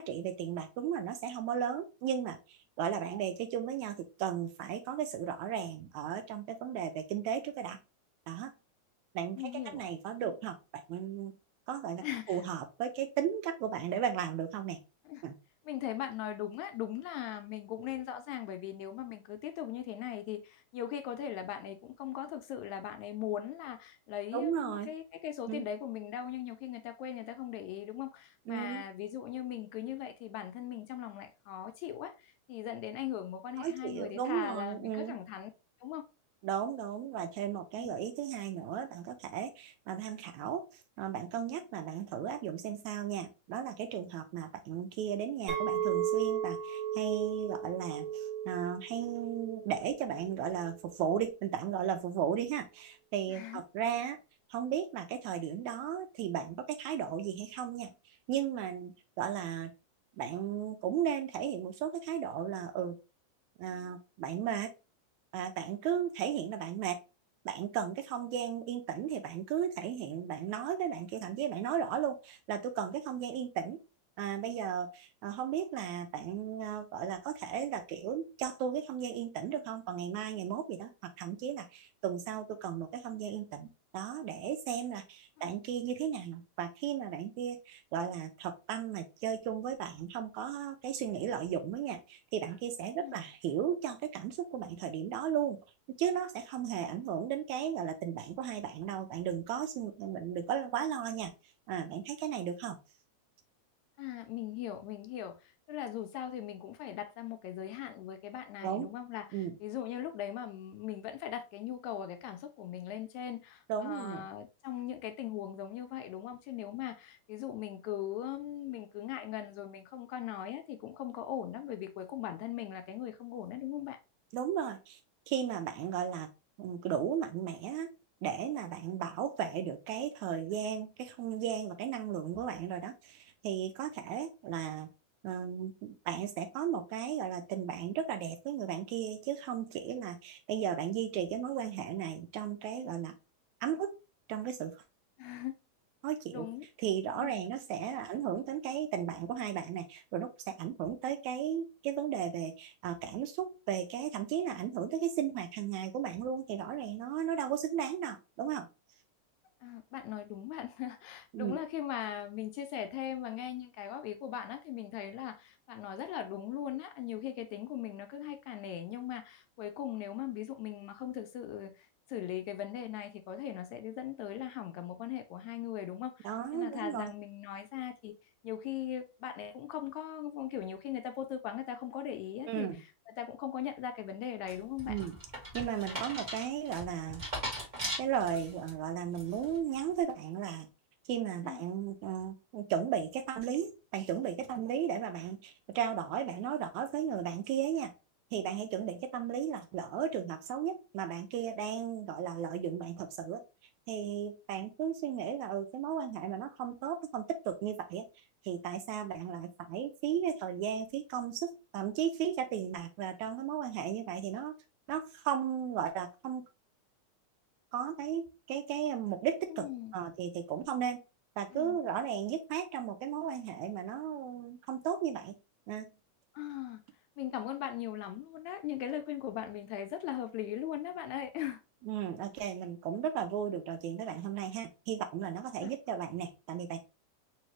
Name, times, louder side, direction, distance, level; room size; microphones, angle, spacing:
voice 1, 0.0-7.8 8.3-8.5 9.2-9.4 9.7-11.3 11.7-14.8 15.2-15.4 24.3-24.9 25.5-25.7 28.5-28.8 33.6-35.2 36.4-54.2 54.5-59.7 60.2-63.0 63.6-64.7 65.3-67.0 67.5-73.8 74.2-80.9 81.2-95.6 96.0-101.3 101.7-102.8 108.6-108.9 109.3-109.5 113.7-114.3 124.3-125.0 125.3-126.3 126.6-127.9 128.2-134.9 135.2-143.1 143.6-143.9 144.3-144.8 146.0-146.5 146.8-158.7 161.3-161.6 176.2-177.1 182.5-182.8 184.9-185.2 185.5-187.2 188.0-190.7 191.1-197.9 198.3-203.4 203.9-208.1 208.4-214.5 214.9-216.5 217.7-219.7 219.9-221.0 221.4-225.4 225.7-225.9 231.8-236.8, right 9 dB, 80° right, 1.8 m, -35 dB
voice 2, 9.4-9.9 10.2-10.3 12.0-12.4 15.1-15.2 15.7-35.5 35.8-36.0 37.8-37.9 53.3-53.6 85.4-85.5 93.0-93.2 104.0-124.0 145.2-145.6 146.3-146.7 147.2-147.3 159.6-178.2 178.4-182.7 183.1-185.0 191.4-191.6 219.5-219.9 221.5-221.8 226.3-226.8 227.2-231.6 235.6-235.7, left 11 dB, 80° left, 1.8 m, -39 dB
Chink clink, 45.5-50.7, right 10 dB, 50° right, 1.9 m, -35 dB
sound 1, 184.5-188.7 189.1-189.6, right 1 dB, 25° right, 0.9 m, -39 dB
4.6 x 3.1 x 2.9 m
omnidirectional pair, 3.5 m